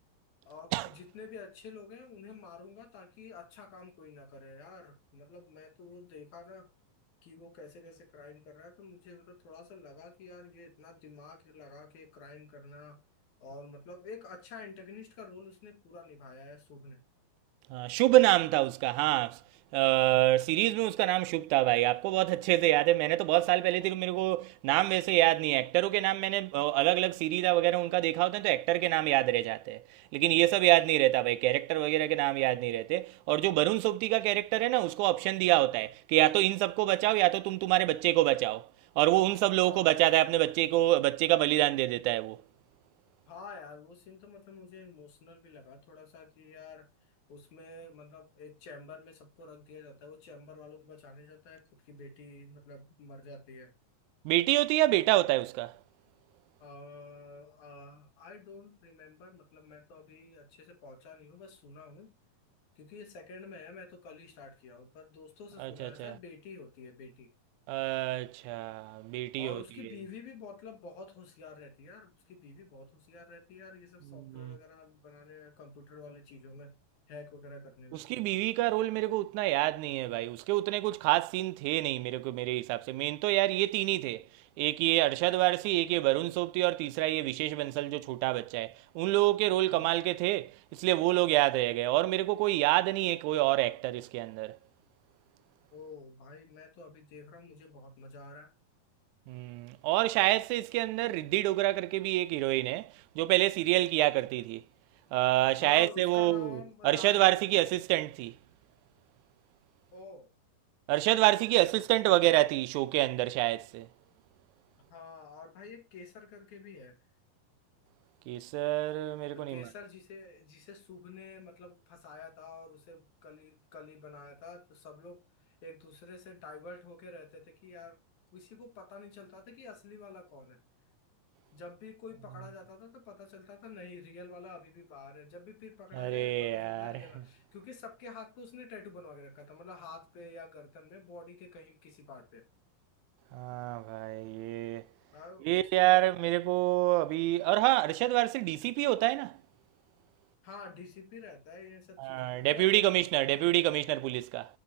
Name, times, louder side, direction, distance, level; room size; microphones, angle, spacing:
voice 1, 0.5-6.7 7.2-13.0 13.4-17.0 20.1-20.4 24.1-24.3 30.6-30.9 39.6-40.0 43.3-46.9 47.3-53.7 56.6-62.1 62.8-67.3 69.4-76.8 77.1-78.1 89.7-90.0 95.7-98.5 105.6-107.5 109.9-110.3 114.9-117.0 119.3-128.0 128.3-130.6 131.5-142.5 145.1-145.5 145.8-146.4 150.4-153.5, left 4 dB, 65° left, 2.8 m, -49 dB
voice 2, 17.7-19.4 19.7-29.8 30.1-38.7 39.0-42.4 54.2-55.7 65.6-66.1 67.7-69.6 74.3-74.5 78.1-84.2 84.6-90.5 90.8-94.6 99.3-102.9 103.2-104.6 105.1-106.5 106.8-108.3 110.9-113.9 118.3-119.6 135.9-137.0 143.3-144.8 145.4-149.4 152.0-154.5, right 18 dB, 85° right, 1.7 m, -27 dB
11.0 x 6.3 x 2.6 m
omnidirectional pair, 4.1 m